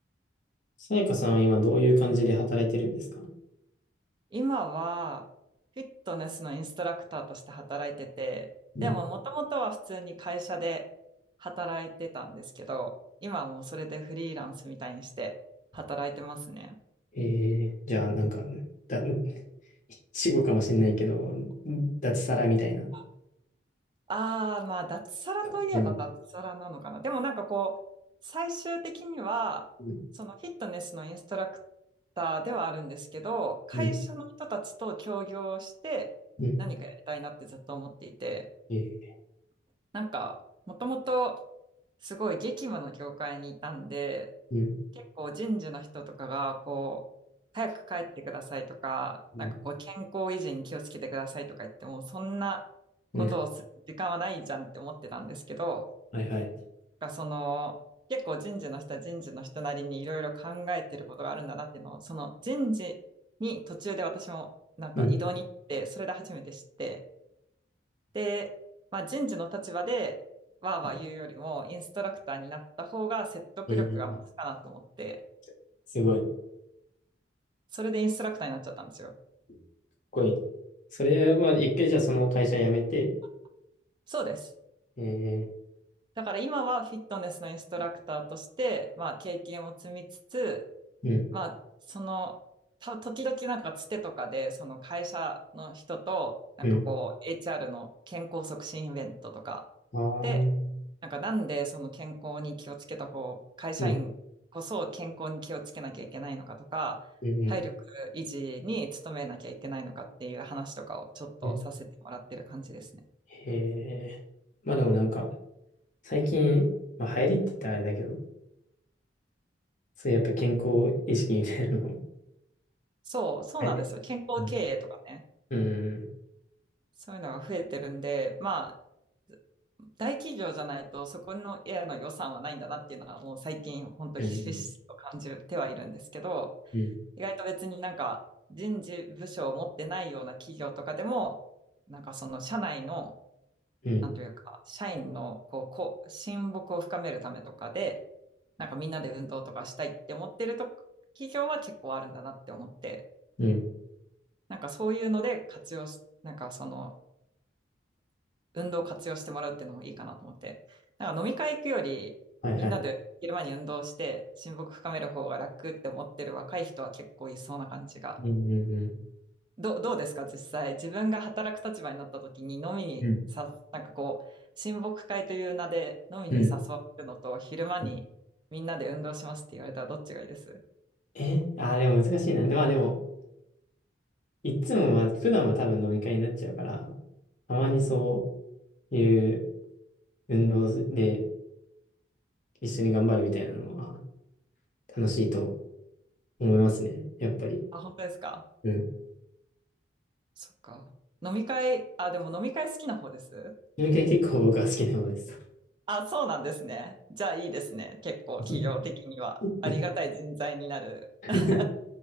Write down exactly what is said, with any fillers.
さやかさんは今どういう感じで働いてるんですか？今はフィットネスのインストラクターとして働いてて、でもうん。もともとは普通に会社で働いてたんですけど、今はもうそれでフリーランスみたいにして働いてますね。えー、じゃあなんか、だ、死後かもしれないけど、脱サラみたいな。ああ、まあ脱サラといえばうん。脱サラなのかな。でもなんかこう、最終的には、うん。そのフィットネスのインストラクターではあるんですけど、うん。会社の人たちと協業してうん。何かやりたいなってずっと思っていて、えなんか、もともとすごい激務の業界にいたんで、ー、うん。結構人事の人とかが、こう、早く帰ってくださいとか、なんかこう、健康維持に気をつけてくださいとか言っても、そんなうん。ことをする時間はないじゃんって思ってたんですけど、はいはい。がその、結構人事の人は人事の人なりにいろいろ考えてることがあるんだなっていうのを、その人事に途中で私もなんか異動うん。に行って、それで初めて知って、で、まあ、人事の立場でわーわー言うよりも、インストラクターになった方が説得力が増うん。すかなと思って、すごい。かっそれでインストラクターになっちゃったんですよ。こいい。それは一回じゃあその会社辞めて、そうです。えだから今はフィットネスのインストラクターとして、まあ、経験を積みつつ、ー、うん。まあ、その、た時々なんかつてとかで、その会社の人と、なんかうん。こう、エイチアール の健康促進イベントとかあで、あ、なんかなんでその健康に気をつけた方、会社員うん。こそ健康に気をつけなきゃいけないのかとか、うん。体力維持に努めなきゃいけないのかっていう話とかをちょっとさうん。せてもらってる感じですね。へえ。まあでもなんか、最近、まあ、流行りって言ったらあれだけど、そういうやっぱ健康意識みたいなのもそう、そうなんですよ。流行ってる。健康経営とかね。うん。そういうのが増えてるんで、まあ、大企業じゃないとそこのエアの予算はないんだなっていうのがもう最近本当うん。ひしひしと感じてはいるんですけど、うん。意外と別になんか人事部署を持ってないような企業とかでも、なんかその社内の、なんとうん。いうか、社員のこう、こう親睦を深めるためとかで、なんかみんなで運動とかしたいって思ってると企業は結構あるんだなって思って、うん。なんかそういうので活用し、なんかその運動を活用してもらうっていうのもいいかなと思って。なんか飲み会行くより、みんなはいはい。で昼間に運動して親睦深める方が楽って思ってる若い人は結構いそうな感じが。うんうんうん。ど、どうですか実際。自分が働く立場になった時に飲みにさ、なんかこう、親睦会という名で飲みに誘うん。われるのと昼間にみんなで運動しますって言われたらどっちがいいです？えあー、でも難しいな。まあでも、いつもまあ、普段は多分飲み会になっちゃうから、たまにそういう運動で一緒に頑張るみたいなのは楽しいと思いますね。やっぱり。あ、本当ですか？うん。そっか。飲み会、あ、でも飲み会好きな方です？飲み会結構僕は好きな方です。あ、そうなんですね。じゃあいいですね。結構企業的には。ありがたい人材になる。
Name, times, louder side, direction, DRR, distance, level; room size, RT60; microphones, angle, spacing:
voice 1, 0.9-3.2 8.8-9.0 17.1-18.6 18.9-19.2 20.1-22.9 25.7-25.9 29.8-30.0 33.7-33.9 36.4-36.6 38.7-38.8 44.5-44.7 49.3-49.5 53.1-53.3 56.1-56.5 64.9-65.1 73.7-74.0 75.9-76.2 80.1-80.4 81.0-83.1 85.0-85.5 91.0-91.2 96.6-96.8 99.9-100.5 103.8-103.9 107.2-107.6 111.4-111.6 113.3-114.2 114.6-115.3 116.0-116.7 117.0-118.2 120.0-122.0 123.6-123.7 124.4-124.5 125.5-126.0 134.2-134.6 136.7-136.9 143.8-144.1 153.4-153.6 162.4-162.8 168.2-168.9 173.0-173.2 176.3-176.5 181.1-183.0 184.4-186.9 187.5-188.2 188.9-189.4 190.3-191.2 192.6-194.0 194.9-195.5 196.4-197.6 198.6-198.8 203.8-205.4 208.5-208.6 209.4-209.7 211.3-211.6, left 1 dB, 40° left, 0 dB, 0.6 m, -26 dB
voice 2, 4.3-5.2 5.8-8.5 8.8-10.8 11.4-12.9 13.2-15.3 15.7-16.8 22.9-23.0 24.1-27.8 28.2-29.6 30.1-31.5 32.2-36.1 36.6-38.4 39.9-40.4 40.7-41.4 42.0-44.3 45.2-47.0 47.5-52.6 53.3-53.5 54.0-55.8 57.0-57.7 58.1-63.0 63.4-64.5 64.8-65.4 65.7-67.0 68.1-68.5 68.9-70.2 70.6-75.2 77.7-79.1 84.1-84.5 86.2-90.1 90.3-90.6 91.3-91.6 91.9-92.3 92.8-99.6 100.2-100.4 101.0-104.1 104.5-107.0 107.5-112.9 123.1-125.2 127.1-128.7 129.8-134.7 135.0-136.8 137.2-138.2 138.5-141.4 141.9-143.1 144.0-148.0 148.6-150.7 151.2-153.0 154.5-156.0 156.2-156.9 158.5-162.1 162.6-162.9 163.2-168.2 169.6-173.0 173.3-173.5 173.7-178.0 178.5-180.6 197.7-198.4 200.4-200.8 201.2-203.5 205.9-211.6, right 3 dB, 25° right, 5 dB, 0.3 m, -35 dB
3.7 x 2.1 x 3.2 m, 0.83 s
head